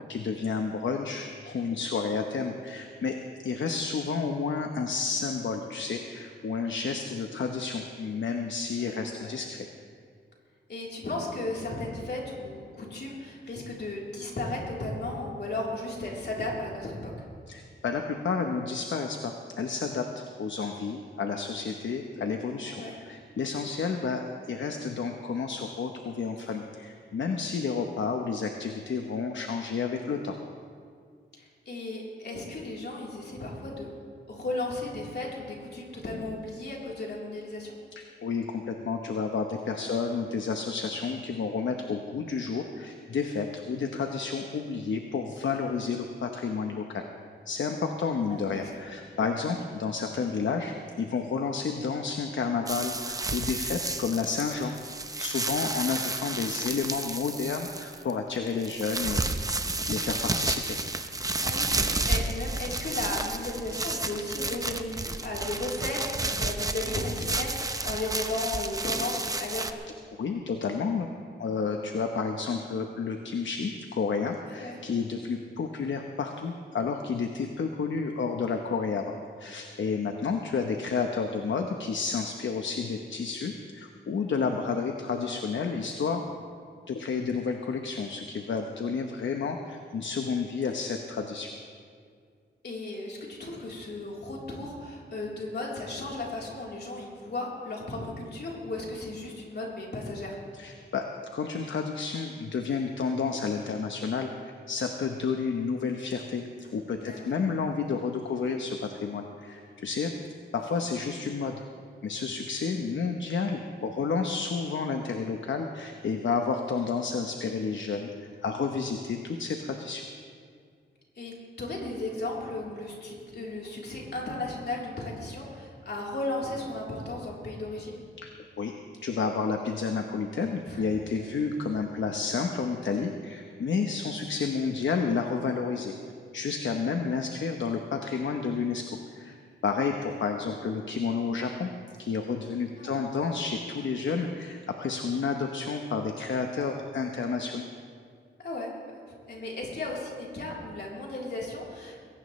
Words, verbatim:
qui devient un brunch ou une soirée à thème, mais il reste souvent au moins un symbole, tu sais, ou un geste de tradition, même s'il reste discret. Et tu penses que certaines fêtes ou coutumes risquent de disparaître totalement ou alors juste elles s'adaptent à notre époque? Bah, la plupart, elles ne disparaissent pas. Elles s'adaptent aux envies, à la société, à l'évolution. Ouais. L'essentiel, bah, il reste donc comment se retrouver en famille, même si les repas ou les activités vont changer avec le temps. Et est-ce que les gens, ils essaient parfois de relancer des fêtes ou des coutumes totalement oubliées à cause de la mondialisation? Oui, complètement. Tu vas avoir des personnes ou des associations qui vont remettre au goût du jour des fêtes ou des traditions oubliées pour valoriser le patrimoine local. C'est important, mine de rien. Par exemple, dans certains villages, ils vont relancer d'anciens carnavals ou des fêtes comme la Saint-Jean, souvent en ajoutant des éléments modernes pour attirer les jeunes et les faire participer. Et même, est-ce que la mondialisation peut aussi contribuer à des recettes, à des traditionnelles, en les rendant euh, tendances ailleurs? Oui, totalement. Euh, tu as par exemple le kimchi coréen qui est devenu populaire partout alors qu'il était peu connu hors de la Corée avant. Et maintenant, tu as des créateurs de mode qui s'inspirent aussi des tissus ou de la braderie traditionnelle, histoire de créer des nouvelles collections, ce qui va donner vraiment une seconde vie à cette tradition. Et est-ce que tu trouves que ce retour euh, de mode, ça change la façon dont les gens ils voient leur propre culture ou est-ce que c'est juste une mode mais passagère? Bah, quand une tradition devient une tendance à l'international, ça peut donner une nouvelle fierté ou peut-être même l'envie de redécouvrir ce patrimoine. Tu sais, parfois c'est juste une mode, mais ce succès mondial relance souvent l'intérêt local et il va avoir tendance à inspirer les jeunes à revisiter toutes ces traditions. Et tu aurais des exemples où le, stu- euh, le succès international d'une tradition a relancé son importance dans le pays d'origine? Oui, tu vas avoir la pizza napolitaine qui a été vue comme un plat simple en Italie, mais son succès mondial l'a revalorisé, jusqu'à même l'inscrire dans le patrimoine de l'UNESCO. Pareil pour par exemple le kimono au Japon, qui est redevenu tendance chez tous les jeunes après son adoption par des créateurs internationaux. Ah ouais. Mais est-ce qu'il y a aussi des cas où la mondialisation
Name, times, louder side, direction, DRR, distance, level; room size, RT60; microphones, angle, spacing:
voice 1, 0.1-3.2 3.4-9.7 17.5-30.3 38.2-47.0 47.5-54.7 55.2-59.3 59.9-60.8 70.2-71.1 71.4-86.2 86.9-91.5 100.6-101.1 101.3-106.4 106.7-110.1 110.5-111.6 112.0-120.0 128.2-128.3 128.6-128.7 129.0-135.9 136.3-138.8 139.2-139.4 139.6-141.7 142.0-147.7, left 5 dB, 75° left, 4 dB, 0.9 m, -31 dB
voice 2, 8.8-9.4 10.7-17.3 22.7-23.0 31.4-33.9 34.3-37.8 39.7-40.0 48.3-48.7 61.4-69.7 74.5-74.8 85.2-85.4 92.6-100.4 107.0-107.3 108.3-108.4 121.2-128.0 130.7-130.8 131.2-131.3 142.8-143.0 148.4-149.0 149.3-152.0, left 2 dB, 60° left, -3 dB, 3.6 m, -35 dB
sound 1, 52.7-58.1 58.5-69.7, right 2 dB, 20° right, 0.7 m, -31 dB
21.5 x 17.5 x 3.2 m, 2.1 s
wide cardioid pair, 115°, 19 cm